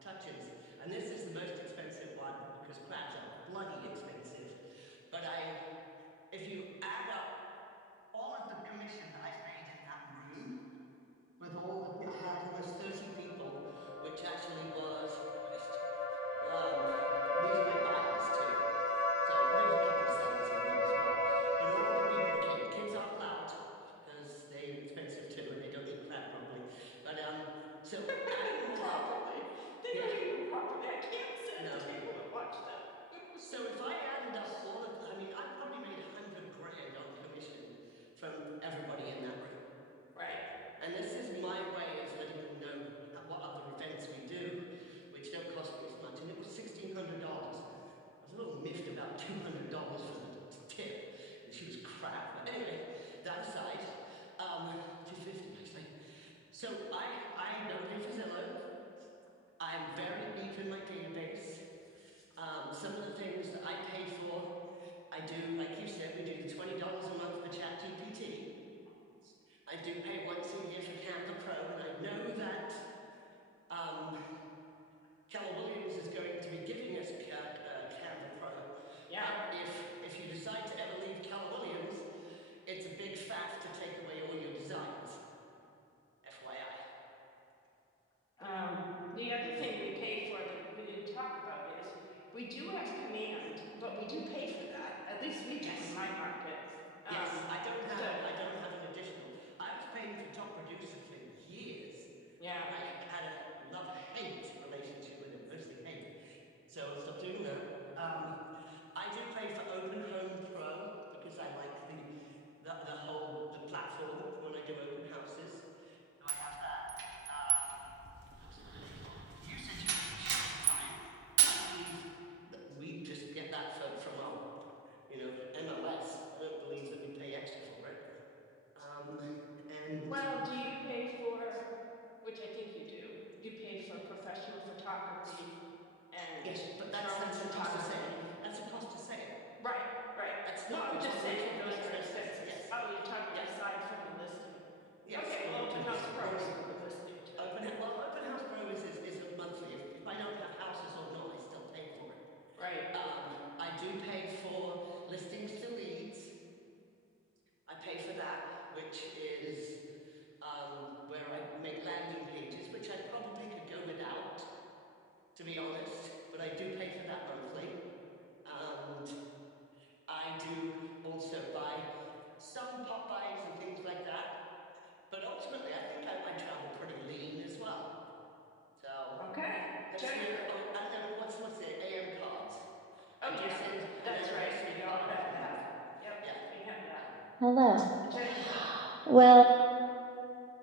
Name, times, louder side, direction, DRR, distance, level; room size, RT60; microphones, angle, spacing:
voice 1, 0.0-5.7 6.3-7.2 8.1-10.6 11.4-15.7 15.9-18.6 18.9-23.6 24.0-29.0 29.9-30.2 31.6-31.8 33.4-39.6 40.8-47.9 48.2-58.6 59.6-61.6 62.0-62.1 62.4-64.5 64.7-68.4 69.2-72.9 73.7-74.4 75.3-85.2 86.2-86.9 89.5-89.7 95.6-96.0 97.1-102.0 102.6-106.4 106.7-107.7 108.0-110.9 111.2-112.3 112.6-116.8 117.3-117.9 118.4-121.1 121.5-122.1 122.5-124.3 124.9-128.0 128.8-129.4 129.7-130.2 135.3-135.4 136.2-136.6 136.9-139.3 140.4-142.6 143.3-143.5 145.0-146.5 147.4-152.2 152.5-152.6 152.9-156.3 157.7-164.5 165.4-167.7 168.4-169.2 169.8-172.1 172.4-174.3 174.8-177.9 178.8-179.2 179.9-182.7 182.9-185.5 186.2-186.4 187.0-187.1 188.2-188.7, right 1 dB, 85° right, -3 dB, 1.8 m, -44 dB
Digital Highway, 13.0-22.3, left 1 dB, 75° left, 2.4 m, -34 dB
voice 2, 28.8-32.8 33.1-33.2 34.4-34.6 40.2-40.4 79.1-79.3 88.4-88.9 89.1-96.6 97.0-97.4 98.0-98.1 102.4-102.7 130.1-131.6 132.2-135.5 136.1-136.7 136.9-138.2 139.6-139.9 140.2-140.4 140.7-144.6 145.1-147.5 152.6-152.8 179.2-179.6 180.0-180.4 183.2-183.6 184.0-185.6 186.0-186.1 186.5-187.0 188.0-188.6, equal, 20° left, -5 dB, 2.0 m, -41 dB
sound 1, 116.3-120.9 121.4-121.9, right 9 dB, 60° right, 1.1 m, -35 dB
voice 3, 187.4-187.9 188.3-189.4, right 3 dB, 25° right, 5 dB, 0.3 m, -23 dB
12.0 x 4.3 x 6.9 m, 2.7 s
head